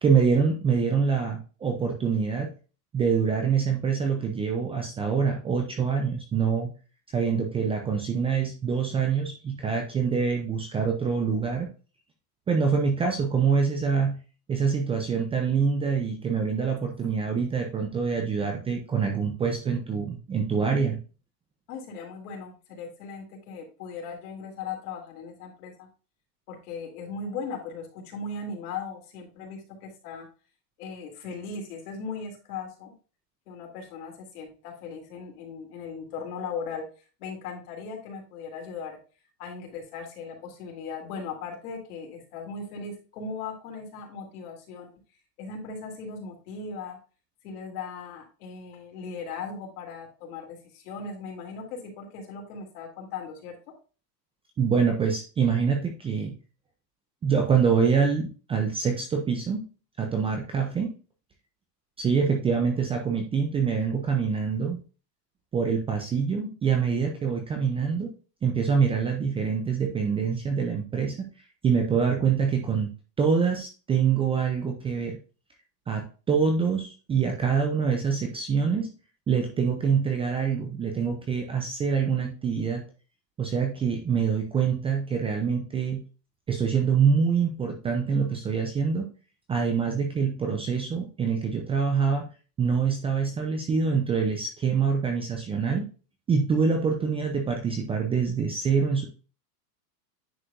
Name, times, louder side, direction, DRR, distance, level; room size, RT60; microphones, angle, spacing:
voice 1, 0.0-2.5 2.9-6.7 7.1-11.7 12.5-14.2 14.5-21.0 54.6-56.3 57.2-59.6 60.0-60.9 62.0-64.8 65.5-68.1 68.4-71.3 71.6-72.9 73.2-75.2 75.9-78.9 79.3-82.8 83.4-86.0 86.5-89.1 89.5-92.3 92.6-95.9 96.3-99.0, right 6 dB, 10° right, 3 dB, 0.6 m, -25 dB
voice 2, 21.7-25.9 26.5-30.3 30.8-32.9 33.5-36.8 37.2-39.0 39.4-44.9 45.4-47.0 47.4-53.6, left 4 dB, 60° left, 2 dB, 3.4 m, -38 dB
10.0 x 4.9 x 2.6 m, 0.34 s
supercardioid pair, 155°, 50 cm